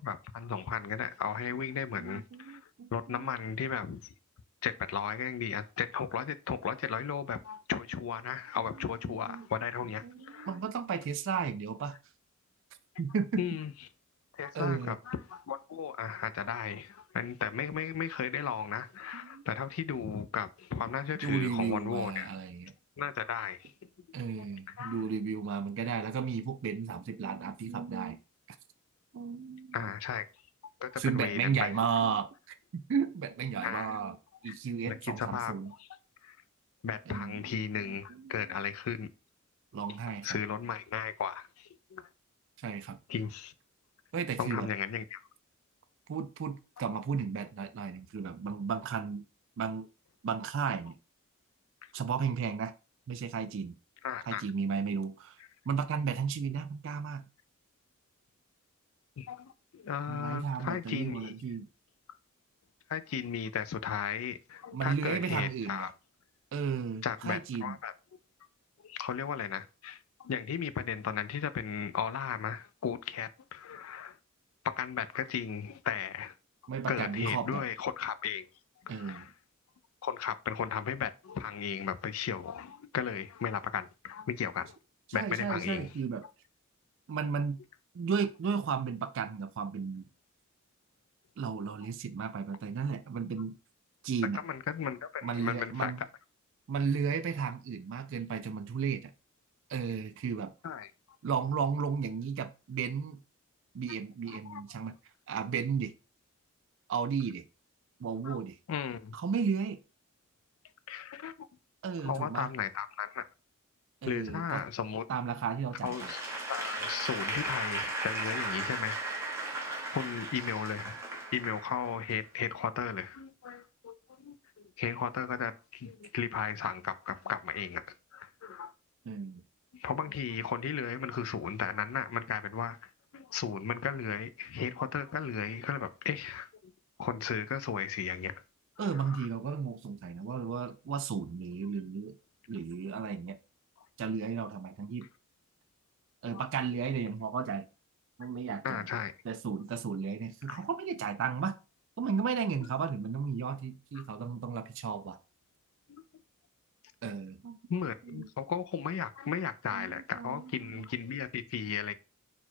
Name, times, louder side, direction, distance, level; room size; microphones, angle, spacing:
voice 1, 0.0-4.1 4.6-10.5 13.4-13.7 14.3-22.3 23.0-23.7 24.8-25.0 29.7-30.2 30.8-31.7 33.6-33.9 34.5-34.6 34.9-35.9 36.2-36.4 36.8-39.1 40.2-42.1 43.1-43.5 44.4-45.2 54.0-54.4 59.2-61.3 62.9-65.9 67.0-67.9 68.8-74.2 74.8-76.3 76.9-78.5 78.8-79.3 80.0-84.8 85.1-85.9 91.5-91.6 94.4-95.9 100.6-100.9 104.3-104.6 108.2-108.4 108.7-109.2 110.9-111.5 112.0-113.2 114.1-115.0 115.8-119.0 119.9-121.0 121.3-127.8 128.1-128.7 129.7-136.7 137.0-138.3 138.8-139.2 146.3-146.5 148.6-149.1 150.5-150.6 154.0-154.1 155.9-156.0 157.7-161.9, left 8 dB, 80° left, 0.4 m, -35 dB
voice 2, 2.0-3.3 9.0-9.5 10.0-12.0 13.0-13.4 14.5-15.0 19.2-19.4 21.2-22.7 24.1-28.2 29.1-29.9 31.0-34.2 34.4-35.7 37.1-37.5 37.8-38.3 39.7-40.3 42.6-43.0 44.1-44.7 46.1-49.2 49.6-49.9 50.2-51.0 51.9-52.7 53.1-53.8 54.3-55.4 55.7-57.3 60.1-61.7 64.7-65.9 66.5-67.8 76.7-77.6 78.9-79.2 85.1-86.2 87.1-87.6 87.9-90.1 91.4-93.6 94.0-94.4 95.2-96.0 96.7-99.1 99.7-100.5 101.2-103.2 103.7-105.0 105.3-105.9 106.9-107.5 108.0-108.6 109.1-109.8 111.8-112.5 114.0-114.6 115.1-116.1 129.1-129.4 138.8-142.2 142.5-143.4 144.0-145.1 146.2-147.6 148.2-148.9 149.2-151.5 152.0-155.2 157.0-157.6 158.1-158.3 159.7-160.9, right 6 dB, 65° right, 0.4 m, -34 dB
Applause / Crowd, 115.8-122.1, right 2 dB, 15° right, 0.8 m, -36 dB
4.2 x 2.2 x 4.3 m
head